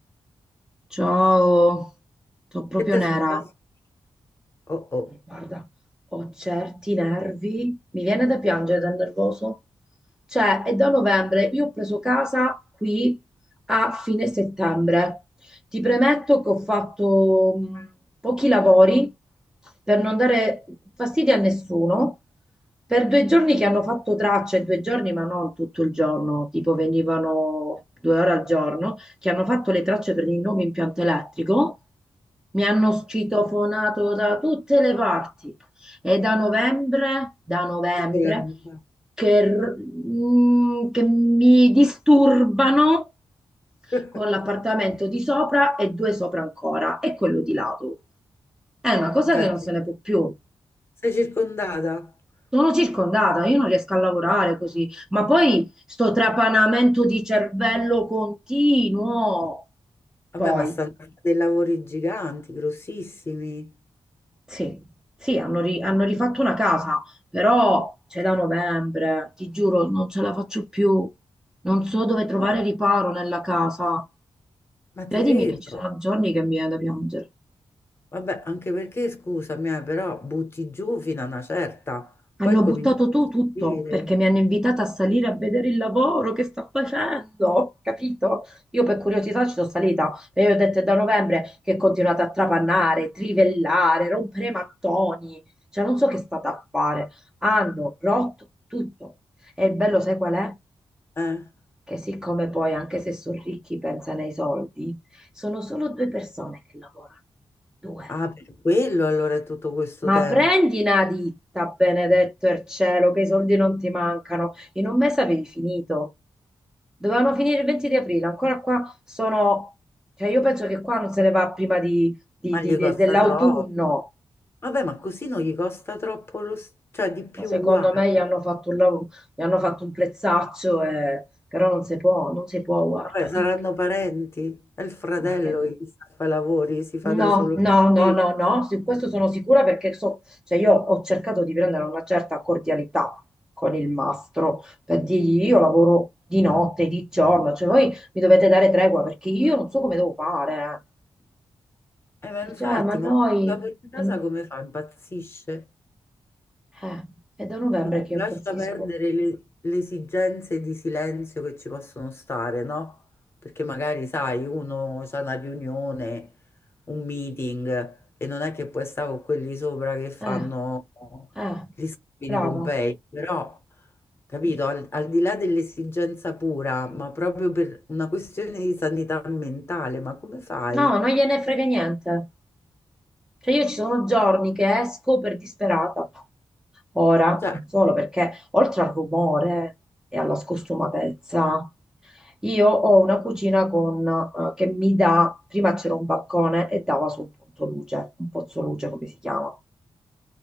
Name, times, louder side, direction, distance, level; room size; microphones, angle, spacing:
voice 1, 0.9-1.9 2.5-3.4 5.3-5.7 6.1-9.6 10.3-13.2 13.7-15.2 15.5-17.9 18.2-19.1 19.9-20.6 21.0-22.1 22.9-31.7 32.5-35.5 35.8-38.4 39.2-43.1 44.2-48.0 48.8-50.3 52.5-55.7 56.0-59.6 60.4-60.8 64.5-64.8 65.2-67.0 67.3-71.1 71.6-74.0 75.1-75.5 75.8-77.2 82.4-95.4 95.7-97.1 97.4-98.3 98.7-99.1 99.6-100.6 101.9-105.0 105.4-107.1 107.8-108.1 110.0-116.1 117.0-119.7 120.2-122.1 122.4-124.1 127.5-129.1 129.4-131.2 131.5-133.5 135.2-135.6 137.0-140.2 140.5-143.2 143.6-150.8 152.6-153.7 154.0-154.2 156.8-157.1 157.4-158.2 158.5-158.7 170.2-170.5 171.4-171.7 172.3-172.7 180.7-182.3 183.4-186.2 187.0-187.4 187.7-189.7 190.1-191.7 192.4-197.3 197.6-199.6, equal, 5° right, 0.4 m, -22 dB
voice 2, 2.8-3.5 4.7-5.1 38.1-38.8 43.9-44.5 49.3-49.5 51.0-52.1 60.3-60.9 61.2-63.7 72.4-72.6 75.0-75.8 78.1-82.1 82.4-82.9 83.6-84.1 101.2-101.5 108.1-110.5 122.5-123.7 124.6-126.7 126.9-128.0 133.0-135.9 136.2-137.6 138.0-138.1 152.2-153.1 153.5-155.6 157.8-163.0 163.4-166.3 166.9-171.3 171.8-172.0 172.2-173.6 174.3-180.9 187.4-187.6, left 2 dB, 25° left, 0.7 m, -27 dB
2.4 x 2.0 x 2.9 m
wide cardioid pair, 160°, 9 cm